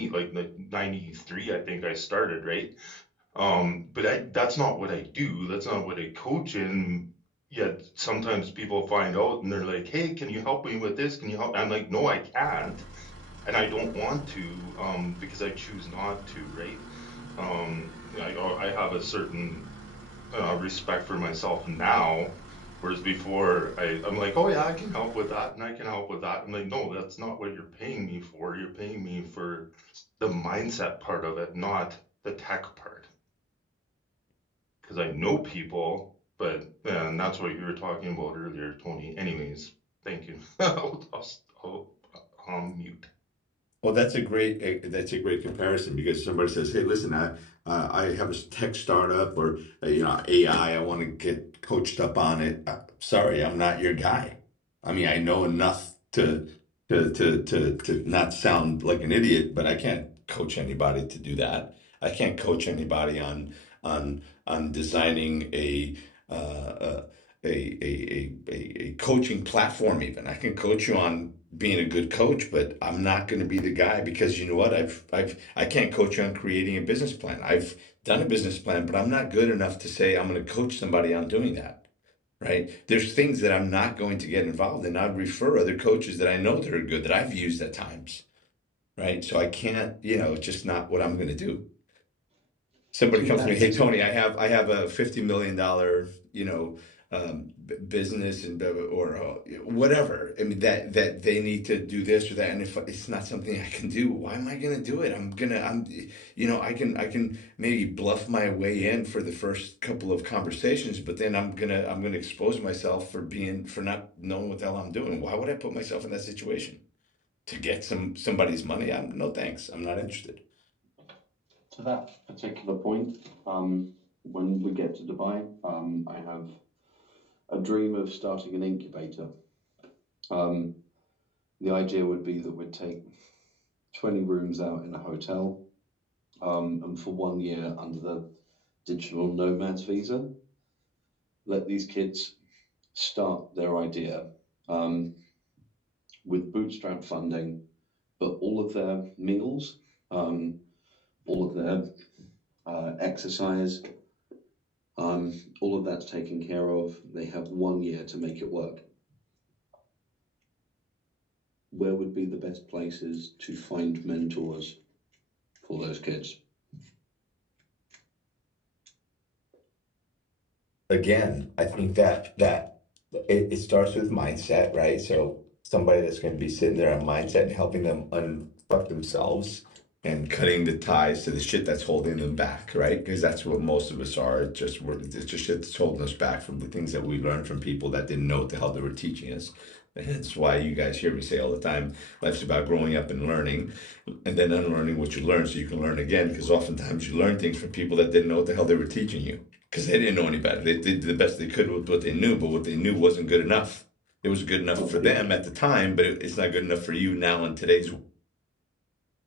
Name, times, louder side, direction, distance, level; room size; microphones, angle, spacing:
voice 1, 0.0-3.0 3.3-7.0 7.5-13.1 13.4-19.6 20.3-22.3 22.8-29.6 30.2-31.9 32.2-33.0 34.9-36.0 36.4-39.7 40.1-41.8 42.4-42.9, right 1 dB, 5° left, 0.7 m, -30 dB
sound 1, 12.4-25.5, right 1 dB, 75° right, 0.9 m, -45 dB
voice 2, 43.8-51.4 51.7-54.3 54.8-56.4 56.9-60.0 60.3-61.6 62.0-64.2 64.5-67.0 67.4-81.7 82.4-88.2 89.0-91.6 92.9-96.1 96.3-116.7 117.5-120.3 170.9-172.6 173.1-175.3 175.7-178.4 178.7-179.6 180.0-194.0 194.3-199.4 199.7-203.8 204.2-208.0, left 2 dB, 40° left, 0.5 m, -26 dB
voice 3, 93.2-93.8 121.8-123.8 124.2-126.6 127.5-129.3 130.3-130.7 131.6-133.0 133.9-135.5 136.4-138.2 138.9-140.3 141.5-142.3 142.9-144.2 144.7-145.1 146.2-147.5 148.2-149.7 150.1-150.5 151.3-151.9 152.7-153.9 155.0-158.7 161.7-164.7 165.6-166.3 204.8-205.1, right 1 dB, 35° right, 0.6 m, -30 dB
2.7 x 2.5 x 2.5 m
head